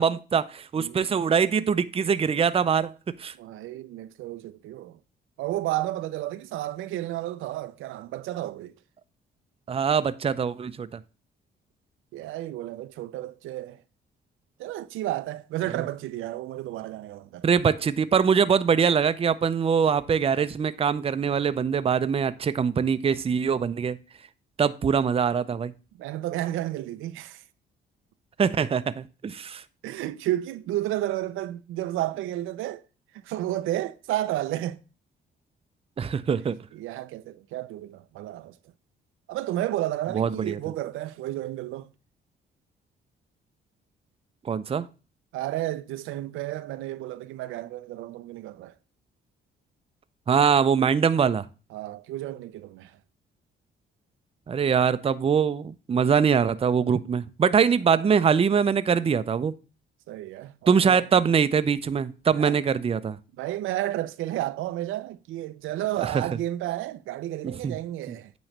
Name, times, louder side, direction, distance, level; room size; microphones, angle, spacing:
voice 1, 0.0-2.9 3.2-3.3 9.7-11.0 17.4-24.0 24.6-25.7 28.4-29.6 36.0-36.6 40.1-40.6 44.5-44.9 50.3-51.5 54.5-59.5 60.7-63.2 66.0-66.1 67.4-67.8, right 6 dB, 30° right, 0.5 m, -23 dB
voice 2, 3.4-5.0 5.4-8.7 12.1-13.8 14.6-17.6 26.0-27.4 29.8-32.8 33.2-34.8 36.7-38.5 39.3-41.9 45.3-48.7 51.7-52.9 60.1-61.0 62.4-62.6 63.4-68.3, right 14 dB, 85° right, 0.5 m, -32 dB
9.0 x 3.1 x 6.5 m
cardioid pair, 90°, 20 cm